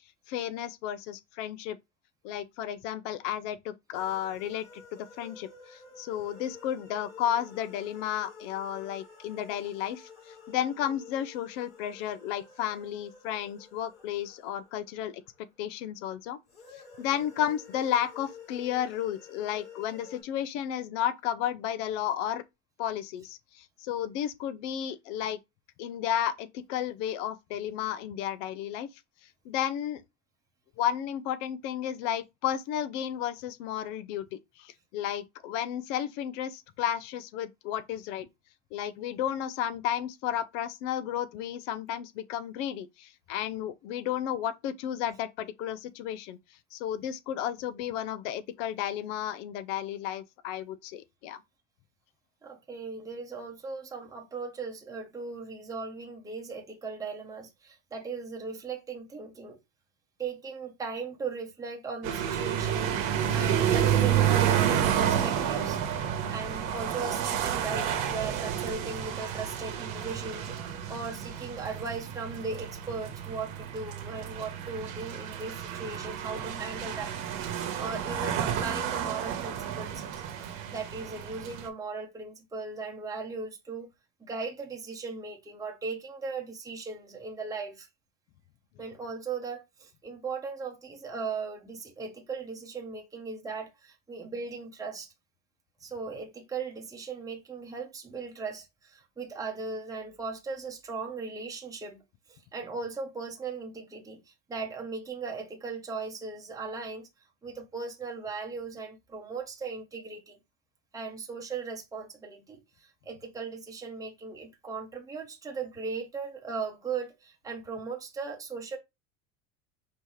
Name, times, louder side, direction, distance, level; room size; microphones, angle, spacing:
voice 1, 0.3-1.8 2.2-4.8 5.2-10.1 10.5-15.1 15.6-16.4 17.0-22.4 22.8-25.4 25.8-28.9 29.4-30.0 30.8-38.3 38.7-46.4 46.7-51.4, left 10 dB, 65° left, 0.8 m, -33 dB
sound 1, 3.9-15.7 16.5-20.2, left 5 dB, 25° left, 2.7 m, -51 dB
voice 2, 52.4-59.6 60.2-63.0 63.3-65.8 66.3-80.2 80.7-83.9 84.2-87.9 88.8-95.1 95.8-102.0 102.3-107.1 107.4-110.4 110.9-118.8, right 4 dB, 10° right, 0.9 m, -38 dB
sound 2, 62.0-81.7, right 9 dB, 55° right, 1.1 m, -30 dB
5.3 x 2.9 x 3.2 m
supercardioid pair, 125°, 40 cm